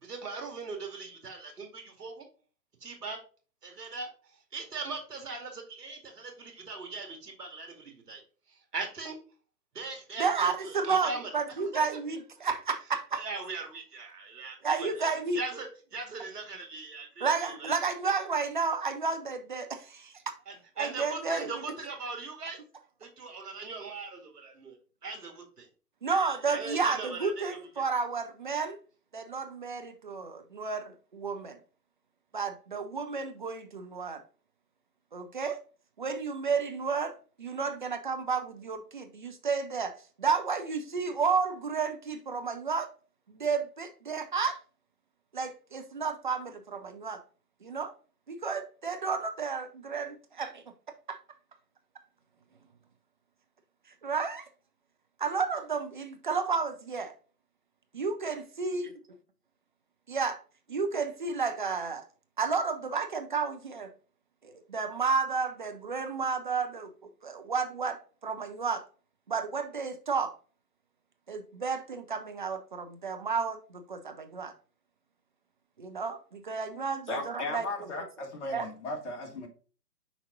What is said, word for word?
بده معروف إنه ده فيليج بتاع لكن بيجوا فوقه تشي باك كده أنت ما بتسأل نفسك ليه أنت خليت فيليج بتاعه وجاي بتشي باك لأنه فيليج بتاعي. I think they they are smart but you guys weak. Yeah, we are weak. Yeah, yeah. Yeah, you guys weak. Jackson, Jackson is not gonna be. Like like I know right now. I know that that. And, and, and the, good thing, the good thing about you guys, that's the good thing. No, the, yeah, the good thing for our men, they're not married to a Nuer woman, but the woman going to Nuer. Okay? When you marry Nuer, you're not going to come back with your kid. You stay there. That's why you see all grandkids from Anuak, they beat their heart like it's not family from Anuak, you know? Because they don't know their grandparents. Right? A lot of them in Clubhouse here, you can see, yeah, you can see like a, a lot of them, I can count here, their mother, their grandmother, the, what, what, from Anuak. But what they talk is bad thing coming out from their mouth because of Anuak. You know, because Anuak is not like... Martha, as my, Martha, as my...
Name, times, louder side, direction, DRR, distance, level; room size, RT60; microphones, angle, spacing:
voice 1, 0.0-2.3 2.8-3.2 3.6-8.2 8.5-9.2 9.7-11.6 13.1-15.1 15.3-17.7 20.5-22.6 23.0-24.8 25.0-25.7 26.5-27.8, right 3 dB, 65° right, 4 dB, 2.4 m, -40 dB
voice 2, 10.2-13.2 14.6-15.4 17.2-20.1 20.8-21.5 26.0-28.8 29.1-31.6 32.3-34.2 35.1-35.6 36.0-37.1 37.4-42.9 43.3-44.6 45.3-47.2 47.6-47.9 48.3-50.6 51.1-51.2 54.0-54.5 55.2-57.1 57.9-58.9 60.1-60.4 60.7-62.1 62.4-63.9 64.4-66.9 67.2-68.0 68.2-68.8 69.3-70.3 71.3-74.5 75.8-77.9 78.5-78.7, right 5 dB, 30° right, 6 dB, 0.5 m, -31 dB
voice 3, 77.1-79.5, left 2 dB, 45° left, 2 dB, 2.1 m, -36 dB
5.9 x 4.2 x 3.8 m, 0.38 s
figure-of-eight pair, 135°, 50 cm